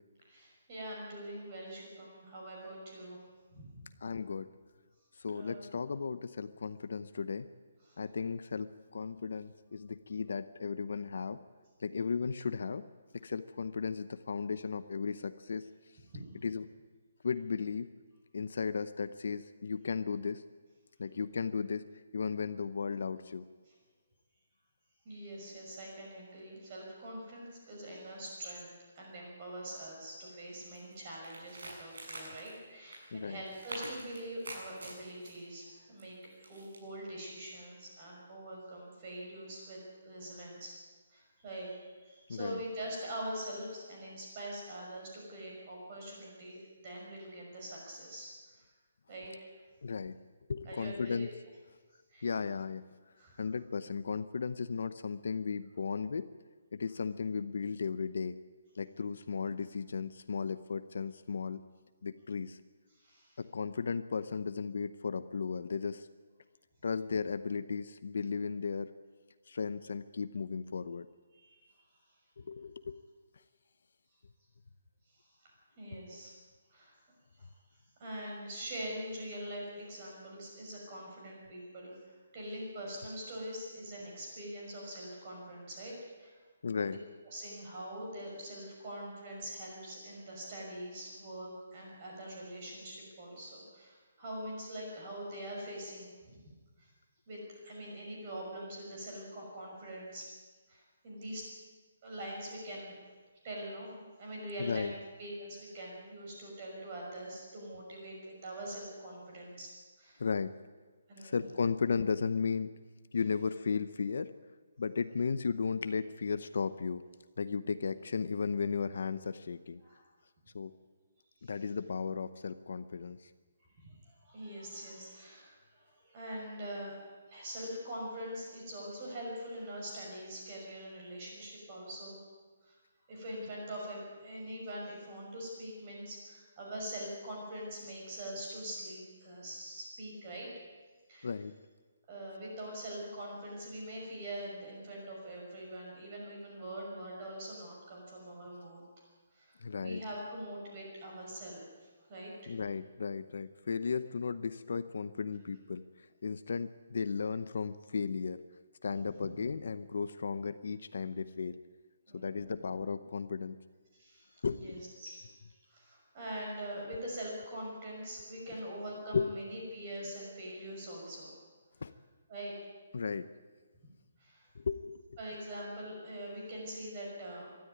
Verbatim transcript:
Yeah, I'm doing well, Shubham. How about you? I'm good. So let's talk about self confidence today. I think self confidence is the key that everyone have, like everyone should have. Like self confidence is the foundation of every success. It is a quit belief inside us that says you can do this, like you can do this even when the world doubts you. Yes, yes, I can agree. Self confidence is inner strength and empowers us to face many challenges without fear, right? It Right. helps us to believe our abilities, make fo- bold decisions, and overcome failures with resilience, right? So Right. we trust ourselves and inspires others to create opportunity, then we'll get the success, right? Right. Are you agree with Confidence. Yeah, yeah, yeah. one hundred percent. Confidence is not something we born with, it is something we build every day, like through small decisions, small efforts, and small victories. A confident person doesn't wait for approval, they just trust their abilities, believe in their strengths, and keep moving forward. Yes. And sharing real life examples is a confident people. Telling personal stories is an experience of self confidence, right? Right. Discussing how their self confidence helps in the studies, work, and other relationship also. How means like how they are facing with, I mean, any problems with the self confidence. In these lines, we can tell, no? I mean, real time Right. experience we can use to tell to others to motivate with our self confidence. Right. Self And confidence doesn't mean you never feel fear, but it means you don't let fear stop you. Like you take action even when your hands are shaking. So that is the power of self confidence. yes, yes. And uh, self confidence, it's also helpful in our studies, career, and relationship also. If in front of ev- anyone, if want to speak, means our self confidence makes us to sleep, uh, speak, right? Right. Uh, without self confidence we may fear in, the, in front of everyone, even even word word also not come from our mouth. We Right. have to motivate ourselves, right? Right. Right. Right. Failures do not destroy confident people. Instead, they learn from failure, stand up again, and grow stronger each time they fail. So that is the power of confidence. Yes. And uh, with the self confidence we can overcome many fears and failures also, right? Right. For example, uh, we can see that uh,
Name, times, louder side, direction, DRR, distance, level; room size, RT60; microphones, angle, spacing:
voice 1, 0.2-3.2 3.5-3.8 5.3-5.6 7.9-8.0 16.1-16.3 23.7-23.8 25.0-36.1 36.4-40.8 41.1-48.6 49.1-49.6 50.6-51.3 52.1-52.3 53.2-53.4 62.9-63.4 71.3-71.8 75.1-76.3 76.7-76.9 77.4-77.5 78.0-85.9 86.2-86.3 86.8-87.0 87.2-96.5 96.8-96.9 97.3-100.3 100.7-101.5 102.0-103.0 103.4-109.7 110.0-110.2 111.1-111.4 119.8-120.1 121.4-121.5 123.8-132.2 132.6-132.7 133.1-140.5 141.1-141.3 142.1-148.8 149.3-152.5 162.1-162.5 164.0-164.3 164.5-171.4 172.3-172.5 174.2-174.5 175.2-177.5, right 1 dB, 25° right, -2 dB, 6.0 m, -43 dB
voice 2, 4.0-4.5 5.2-7.5 8.0-11.4 11.8-12.9 13.1-15.7 16.4-16.7 17.2-17.9 18.3-20.4 21.0-21.8 22.1-23.5 33.1-33.4 42.3-42.6 49.8-50.2 50.5-51.3 52.2-52.8 53.4-56.3 56.7-58.4 58.7-61.6 62.0-62.6 63.4-66.1 66.8-68.9 69.5-71.1 72.4-73.0 76.1-76.2 86.6-87.0 104.6-104.9 110.2-110.5 111.2-112.7 113.1-114.3 114.8-117.0 117.4-119.8 120.5-120.7 121.4-123.3 141.2-141.6 149.6-150.0 152.5-158.4 158.8-161.6 162.1-163.6 164.4-164.8 169.1-169.3 171.8-171.9 172.9-173.3 174.5-175.0, left 5 dB, 55° left, 12 dB, 0.8 m, -35 dB
sound 1, 30.7-30.9 31.2-32.5 32.9-33.0 33.4-35.4 36.0-36.8, right 2 dB, 75° right, 7.4 m, -45 dB
21.0 x 13.0 x 9.6 m, 1.4 s
hypercardioid pair, 180°, 0 cm